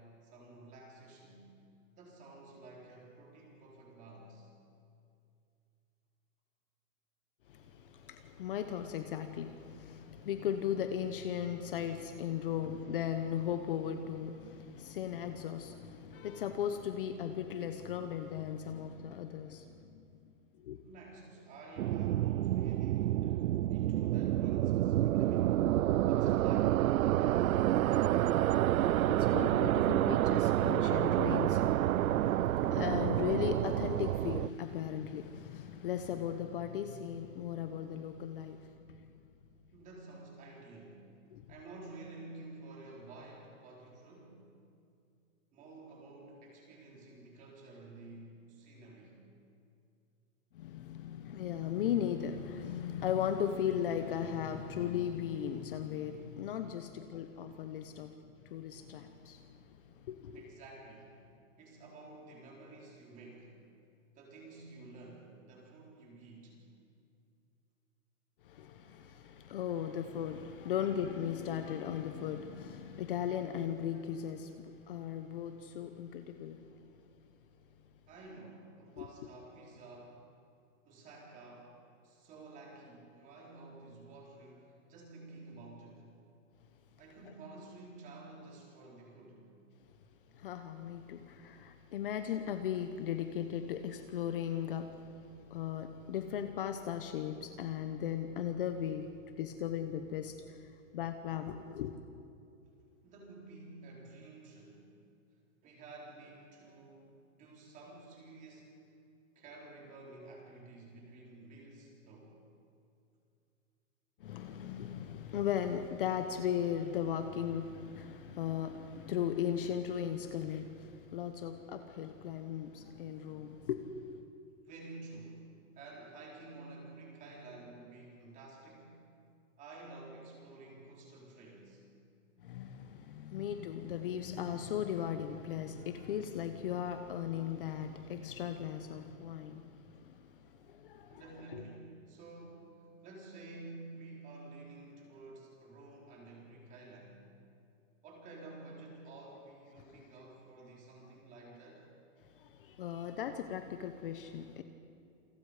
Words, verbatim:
some relaxation. That sounds like a pretty perfect balance. My thoughts exactly. We could do the ancient sites in Rome, then hop over to Saint Exos. It's supposed to be a bit less crowded than some of the others. Next, I have not really looked into that one specifically. What's it like? It's got beautiful beaches, ancient ruins, and really authentic feel, apparently. Less about the party scene, more about the local life. That sounds ideal. I'm not really looking for a wild party trip, more about experiencing the culture and the scenery. Yeah, me neither. I want to feel like I have truly been somewhere, not just tickle off a list of tourist traps. Exactly. It's about the memories you make, the things you learn, the food you eat. Oh, the food. Don't get me started on the food. Italian and Greek cuisines are both so incredible. I know a pasta, pizza, moussaka, souvlaki. My mouth is watering just thinking about it. I could honestly travel just for the food. Haha, me too. Imagine a week dedicated to exploring uh, uh, different pasta shapes and then another week to discovering the best baklava. That would be a dream trip. We had need to do some serious calorie burning activities between meals though. Well, that's where the walking uh, through ancient ruins come in. Lots of uphill climbs in Rome. Very true. And hiking on a Greek island would be fantastic. I love exploring coastal trails. Me too. The views are so rewarding. Plus, it feels like you are earning that extra glass of wine. Definitely. So let's say we are leaning towards Rome and a Greek island. What kind of budget are we looking out for the something like that? Uh, that's a practical question.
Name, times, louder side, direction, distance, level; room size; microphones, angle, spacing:
voice 1, 0.0-1.5 2.0-4.5 20.8-25.6 26.0-26.9 39.7-41.0 41.5-44.5 45.5-49.2 60.3-61.2 61.6-63.5 64.1-66.6 78.1-80.2 80.8-81.7 82.0-86.1 87.0-89.4 103.0-104.9 105.6-108.8 109.4-112.3 124.6-125.4 125.7-129.0 129.6-131.9 141.1-147.2 148.0-151.9, right 2 dB, 20° right, 4.2 m, -51 dB
voice 2, 7.5-20.0 20.6-20.8 29.1-39.0 41.3-41.4 50.5-58.1 58.4-60.4 68.4-76.6 79.0-79.1 90.3-99.1 99.4-102.0 114.2-124.2 132.4-141.2 141.5-141.6 152.3-154.6, left 9 dB, 40° left, 1.1 m, -37 dB
sound 1, 21.8-34.5, right 13 dB, 85° right, 0.6 m, -29 dB
28.5 x 23.5 x 5.0 m
hypercardioid pair, 165°, 41 cm